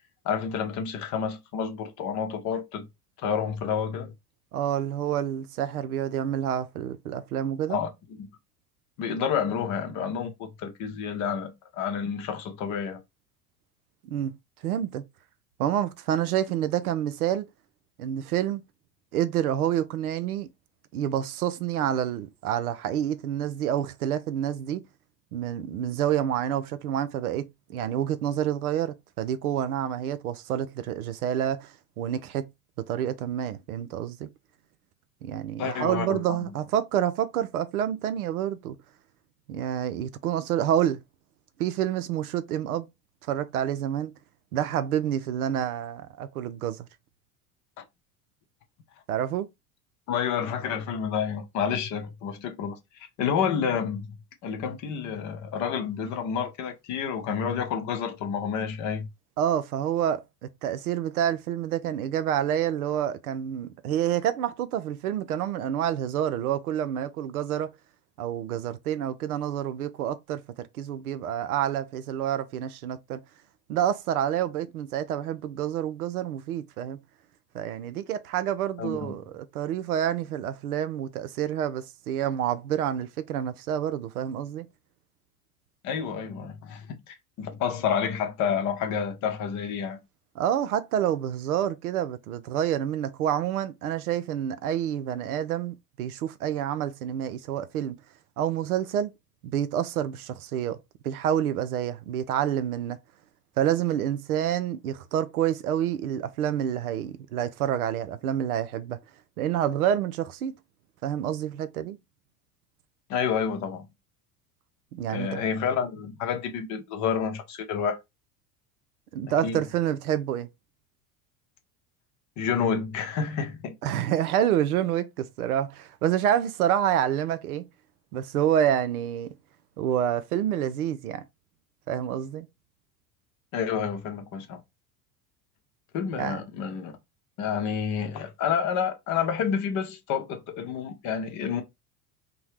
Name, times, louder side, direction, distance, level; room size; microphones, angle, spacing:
voice 1, 0.2-2.9 3.2-4.1 7.7-7.9 8.2-8.3 9.0-13.0 35.6-36.5 47.8-47.9 50.1-59.1 78.8-79.2 85.8-90.0 113.1-113.9 115.1-118.0 119.4-119.6 122.4-123.8 133.5-134.6 135.9-136.9 137.4-141.6, left 7 dB, 40° left, 0.8 m, -29 dB
voice 2, 4.5-7.8 14.0-14.4 14.6-15.0 15.6-17.5 18.0-18.6 19.1-20.5 20.9-24.8 25.3-32.5 32.9-34.3 35.2-38.8 39.5-41.0 41.6-42.9 43.3-44.1 44.5-46.8 49.1-49.5 59.4-67.7 68.2-73.2 73.7-77.0 77.5-84.7 90.4-98.0 98.4-99.1 99.4-100.8 101.0-103.0 103.6-109.0 109.4-110.5 111.0-112.0 114.9-115.4 119.1-120.5 123.8-127.7 128.1-129.3 129.8-131.2 131.9-132.5 136.2-136.4, right 10 dB, 70° right, 0.5 m, -28 dB
2.7 x 2.2 x 3.3 m
figure-of-eight pair, 75°, 46 cm